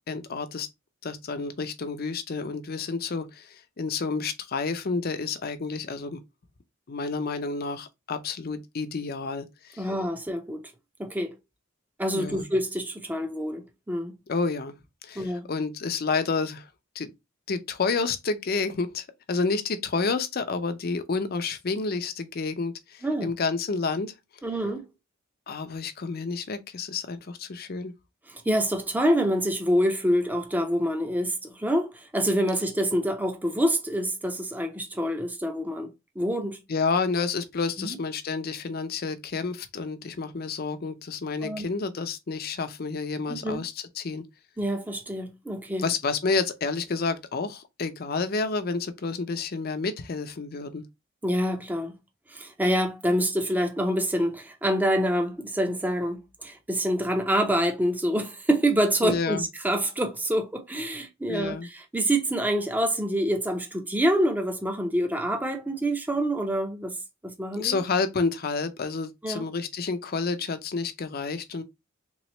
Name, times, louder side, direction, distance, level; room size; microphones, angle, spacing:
voice 1, 0.1-0.7 1.0-6.2 6.9-9.9 12.1-12.5 14.3-14.7 15.0-16.7 16.9-17.1 17.5-24.1 25.5-27.9 36.7-44.3 45.8-50.8 59.0-59.5 61.3-61.7 67.6-71.6, left 4 dB, 50° left, 0.5 m, -30 dB
voice 2, 9.8-10.6 11.0-11.3 12.0-14.1 15.2-15.5 23.0-23.3 24.4-24.9 28.3-35.9 36.2-36.6 37.8-38.0 41.4-41.7 43.3-43.6 44.6-45.9 51.2-51.9 52.3-67.0 67.2-67.8 69.2-69.5, equal, 10° right, 0.5 m, -26 dB
3.5 x 3.1 x 2.9 m
head